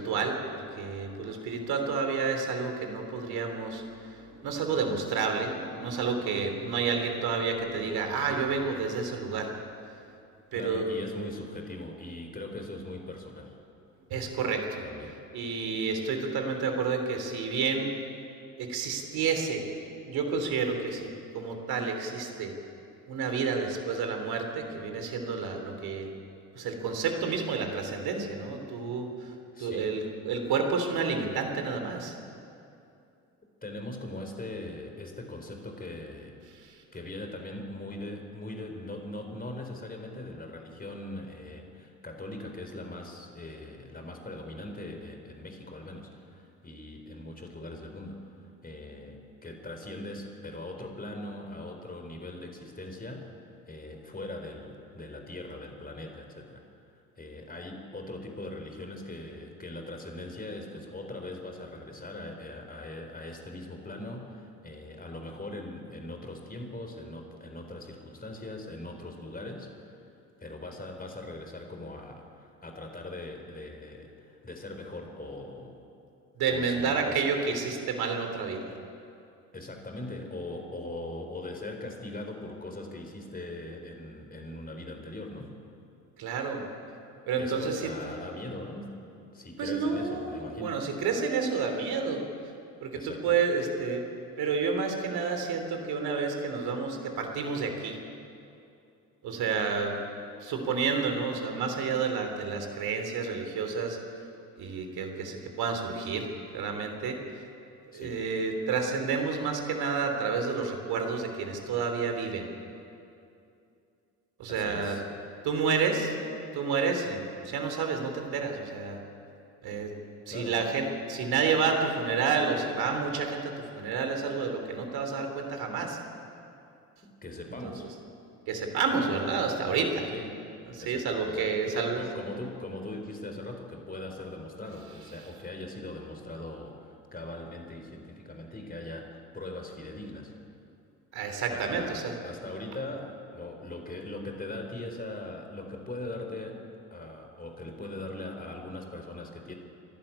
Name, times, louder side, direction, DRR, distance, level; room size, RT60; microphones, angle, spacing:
voice 1, 0.0-9.5 10.5-10.9 14.1-14.8 15.3-17.9 18.6-19.6 20.1-21.1 21.3-22.5 23.1-26.1 26.5-29.3 29.6-32.2 36.6-36.8 76.4-78.7 86.2-86.6 87.3-87.9 89.6-92.2 92.8-94.0 94.4-98.0 99.2-100.0 100.4-104.0 104.6-106.3 106.5-107.2 107.9-112.5 114.4-115.0 115.4-116.1 116.5-119.0 119.6-119.9 120.3-126.0 127.6-127.7 128.5-130.1 130.7-132.0 141.1-142.2, right 5 dB, 60° right, 5 dB, 3.5 m, -30 dB
voice 2, 10.5-13.6 14.8-15.1 29.5-30.0 33.6-36.4 36.9-48.2 48.6-53.3 53.7-56.6 57.2-69.9 70.4-75.7 76.5-77.3 79.5-85.5 87.4-90.8 92.9-93.3 107.9-108.2 114.5-115.0 119.7-119.8 120.3-120.6 127.2-127.9 130.1-130.4 130.8-140.3 141.5-146.6 146.9-149.5, left 2 dB, 20° left, 3 dB, 4.3 m, -40 dB
29.0 x 12.0 x 8.7 m, 2.6 s
hypercardioid pair, 60°, 41 cm